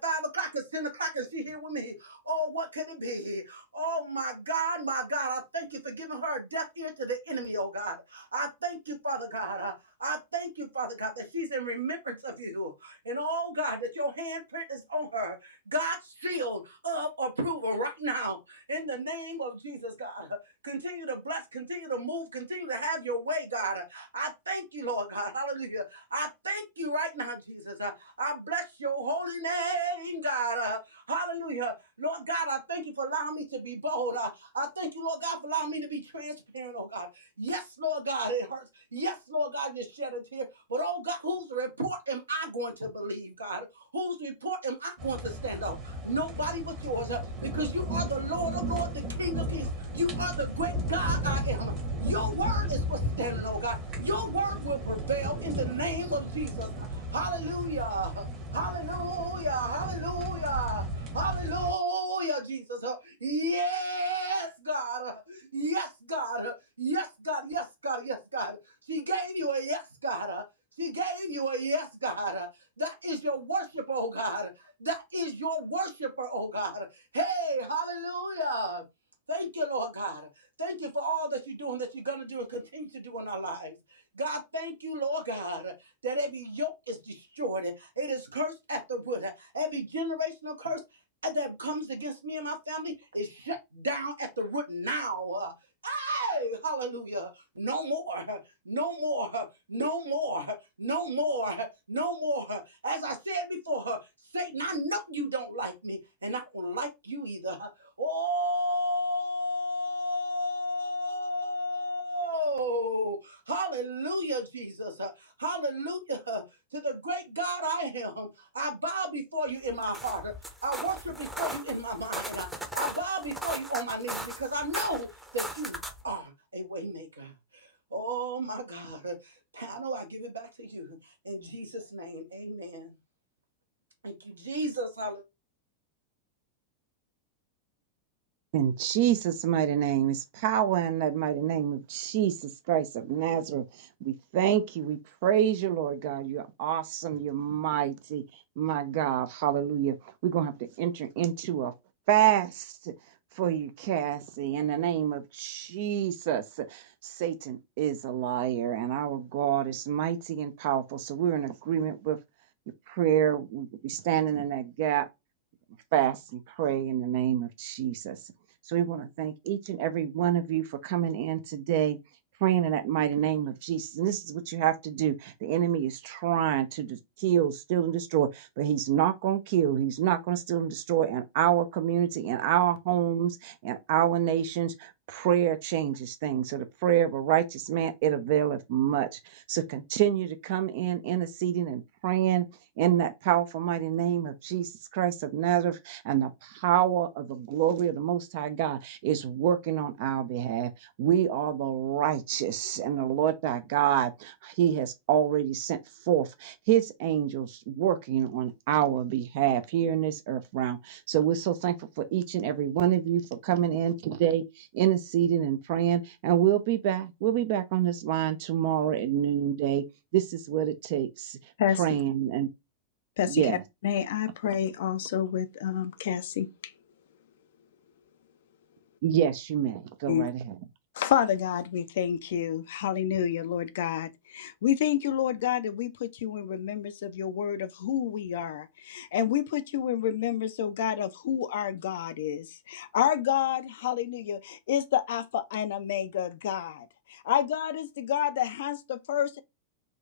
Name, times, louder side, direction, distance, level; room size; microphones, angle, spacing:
voice 1, 0.0-9.7 10.0-20.4 20.6-58.3 58.5-68.6 68.9-70.5 70.8-72.5 72.8-78.8 79.3-80.3 80.6-85.7 86.0-90.8 91.2-95.5 95.8-98.4 98.6-104.0 104.3-116.4 116.7-120.3 120.6-122.5 122.7-125.8 126.0-127.3 127.9-131.0 131.2-132.9 134.0-135.2, right 1 dB, 80° right, 1.0 m, -32 dB
sound 1, 45.0-61.7, equal, 40° right, 1.2 m, -34 dB
sound 2, 119.7-126.1, right 1 dB, 5° right, 0.6 m, -38 dB
voice 2, 138.5-148.2 148.6-150.0 150.2-151.7 152.1-152.9 153.4-162.2 162.9-165.1 165.9-168.2 168.7-172.0 172.4-192.5 192.8-205.8 206.0-219.8 220.1-221.4 221.8-222.5 223.3-223.6 229.0-230.5, right 10 dB, 55° right, 0.4 m, -27 dB
voice 3, 223.2-223.6 223.8-226.7 230.1-230.3 231.0-249.4, left 10 dB, 60° left, 0.4 m, -29 dB
3.7 x 2.3 x 2.4 m
figure-of-eight pair, 90°, 0 cm